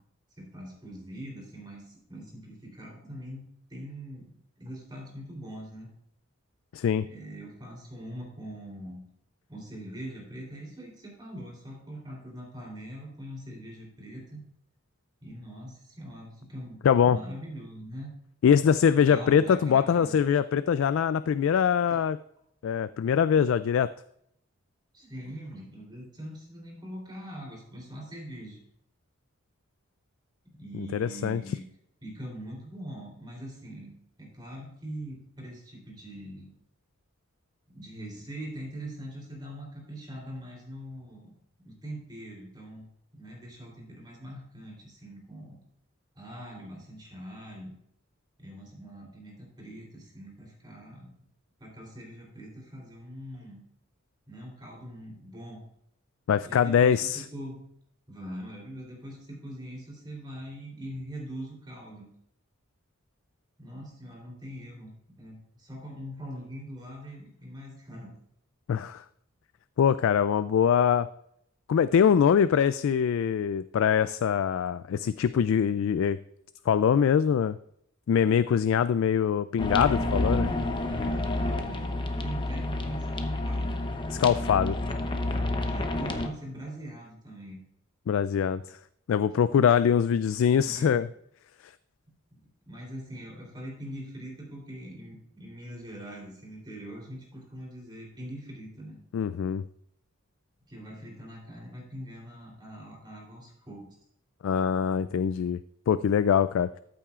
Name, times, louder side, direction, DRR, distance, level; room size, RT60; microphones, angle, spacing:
voice 1, 0.4-4.3 4.6-5.9 7.1-9.0 9.5-14.4 15.2-18.1 18.8-20.1 21.9-22.0 24.9-28.6 30.4-31.6 32.0-36.5 37.7-41.3 41.6-42.8 43.1-45.6 46.1-47.8 48.4-51.1 51.6-53.6 54.3-55.6 56.4-57.6 58.1-62.1 63.6-64.9 65.2-68.1 80.9-83.8 85.6-87.6 90.6-91.1 92.3-92.4 92.6-99.0 100.6-104.0, equal, 20° right, -1 dB, 3.3 m, -42 dB
voice 2, 6.7-7.1 16.8-17.2 18.4-22.2 22.6-23.9 30.8-31.4 56.3-57.2 68.7-69.0 69.8-71.1 71.7-76.2 76.7-77.6 78.1-80.5 84.1-84.8 88.1-88.8 89.1-91.1 91.6-91.7 99.1-99.6 104.4-105.6 105.9-106.7, left 7 dB, 70° left, 14 dB, 0.3 m, -23 dB
sound 1, 79.6-86.3, left 1 dB, 25° left, 0.9 m, -29 dB
13.5 x 8.6 x 2.4 m, 0.72 s
head